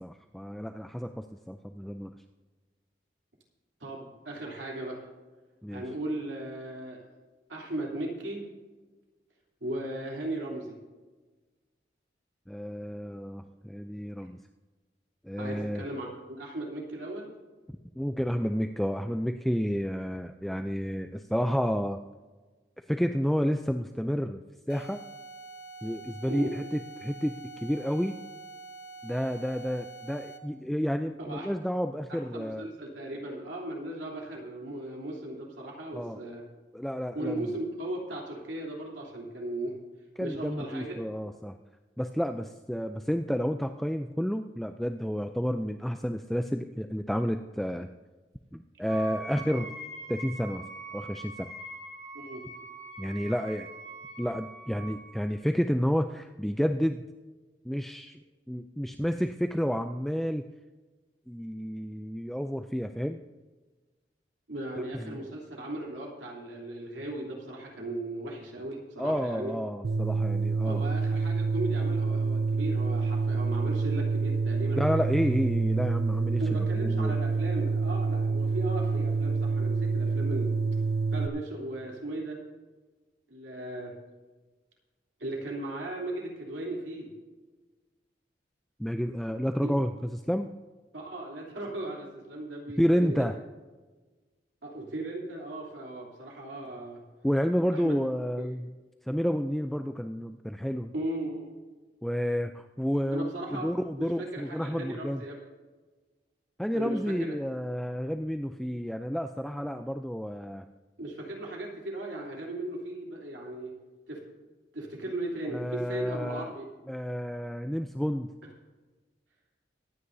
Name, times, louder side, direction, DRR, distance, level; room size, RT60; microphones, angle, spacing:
voice 1, 0.0-2.1 5.6-5.8 12.5-14.4 15.2-15.9 18.0-22.0 22.9-24.4 24.7-25.0 25.8-28.2 29.0-32.7 35.9-36.2 36.7-37.5 40.2-41.6 42.0-47.9 48.5-49.7 50.1-50.6 50.9-51.5 53.0-53.7 54.2-57.1 57.7-60.4 61.3-63.2 64.9-65.2 69.0-70.8 74.8-76.4 76.8-77.1 88.8-90.5 92.8-93.3 97.2-98.7 99.1-100.9 102.0-105.2 106.6-110.7 115.5-116.5 116.9-118.3, equal, ahead, 6 dB, 0.3 m, -30 dB
voice 2, 3.8-5.1 5.7-7.0 7.5-8.5 9.6-10.7 15.4-17.3 26.3-26.5 31.2-31.5 32.1-36.4 37.1-39.7 40.2-40.9 52.1-52.4 64.5-69.5 70.6-75.2 76.4-80.6 81.1-82.4 83.3-83.9 85.2-87.1 89.6-89.7 90.9-93.2 94.6-97.0 97.7-98.0 98.4-98.5 100.9-101.5 103.1-103.7 104.0-105.5 106.7-107.3 111.0-113.7 114.1-114.2 114.7-116.7, right 1 dB, 90° right, -2 dB, 3.2 m, -37 dB
sound 1, 24.7-30.6, right 4 dB, 75° left, 1.1 m, -46 dB
Wind instrument woodwind instrument, 48.8-55.2, right 2 dB, 35° right, 3.1 m, -43 dB
sound 2, 69.8-81.3, right 4 dB, 60° right, 0.6 m, -27 dB
24.0 x 9.6 x 2.7 m, 1.3 s
head